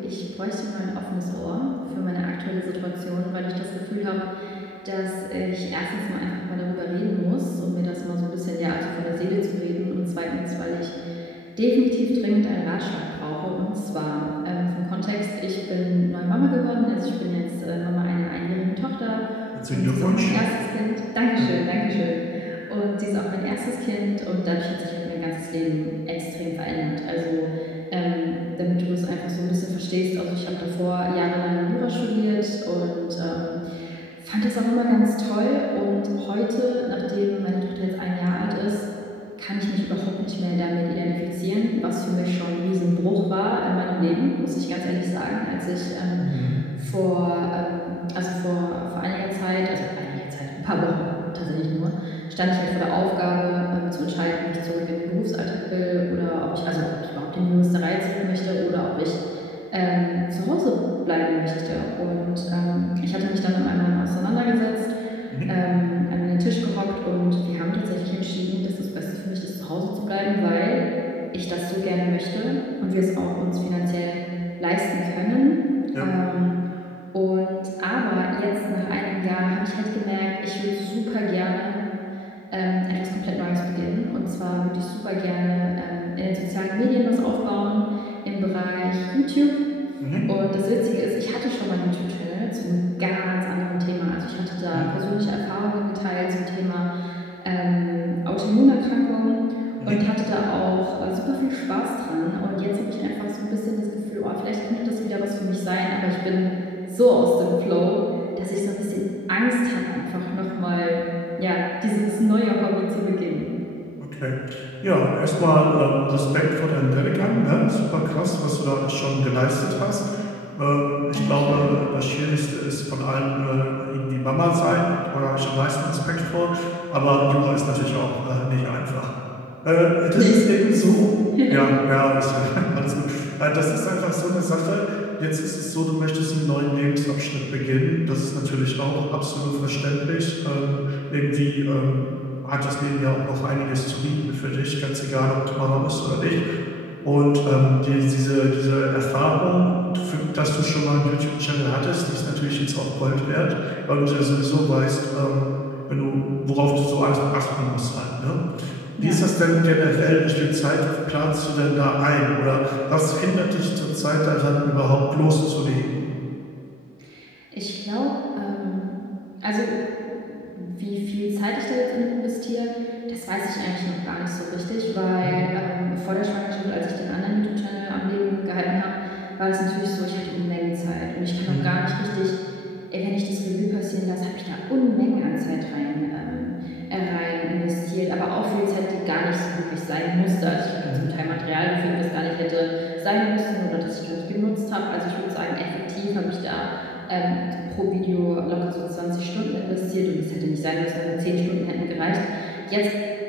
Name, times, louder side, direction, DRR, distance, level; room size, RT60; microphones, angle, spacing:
voice 1, 0.0-38.8 39.4-46.6 46.8-51.1 51.3-70.9 71.3-74.2 74.6-75.6 76.0-76.9 77.1-89.6 90.3-106.7 106.9-111.1 111.4-113.5 121.1-121.8 130.2-130.4 130.7-130.8 131.4-131.6 159.0-159.2 167.0-169.0 169.4-182.5 182.9-202.9, left 1 dB, 25° right, -4 dB, 1.4 m, -24 dB
voice 2, 19.6-20.3 46.2-46.6 65.3-65.5 75.9-76.1 90.0-90.3 94.7-94.9 99.8-100.0 114.0-120.3 120.6-129.1 129.6-131.1 131.5-142.1 142.4-146.6 147.0-155.5 155.9-158.7 159.0-166.0 175.2-175.4 181.4-181.7 190.8-191.0, equal, 20° left, -5 dB, 1.6 m, -21 dB
9.9 x 8.5 x 5.4 m, 2.8 s
head